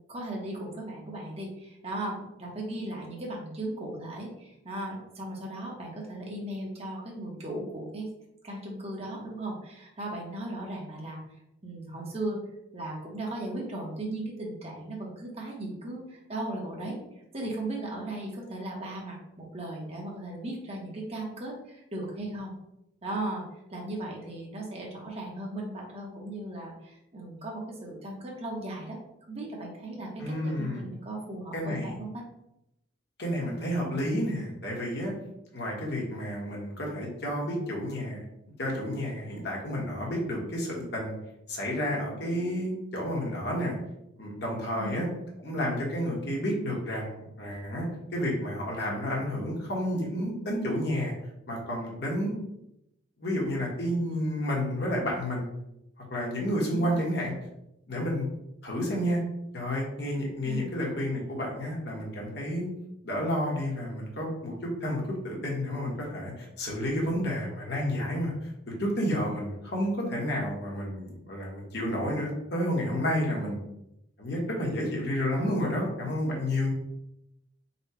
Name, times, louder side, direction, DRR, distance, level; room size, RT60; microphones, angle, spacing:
voice 1, 0.1-8.1 8.4-11.2 11.6-12.4 12.7-17.0 17.3-22.5 23.0-23.4 23.7-29.0 29.3-32.2 44.8-45.0 56.6-57.0 60.4-60.8 67.1-67.4, right 1 dB, 30° right, -2 dB, 1.0 m, -37 dB
voice 2, 30.2-30.9 31.5-32.0 33.2-35.1 35.5-38.2 38.6-41.2 41.5-43.8 44.2-45.1 45.4-51.1 51.5-52.4 53.2-55.5 56.1-57.3 57.9-58.3 58.6-59.2 59.5-62.7 63.0-68.5 68.8-73.6 74.2-76.7, equal, 55° left, -2 dB, 1.3 m, -30 dB
4.2 x 2.3 x 4.2 m, 0.83 s
head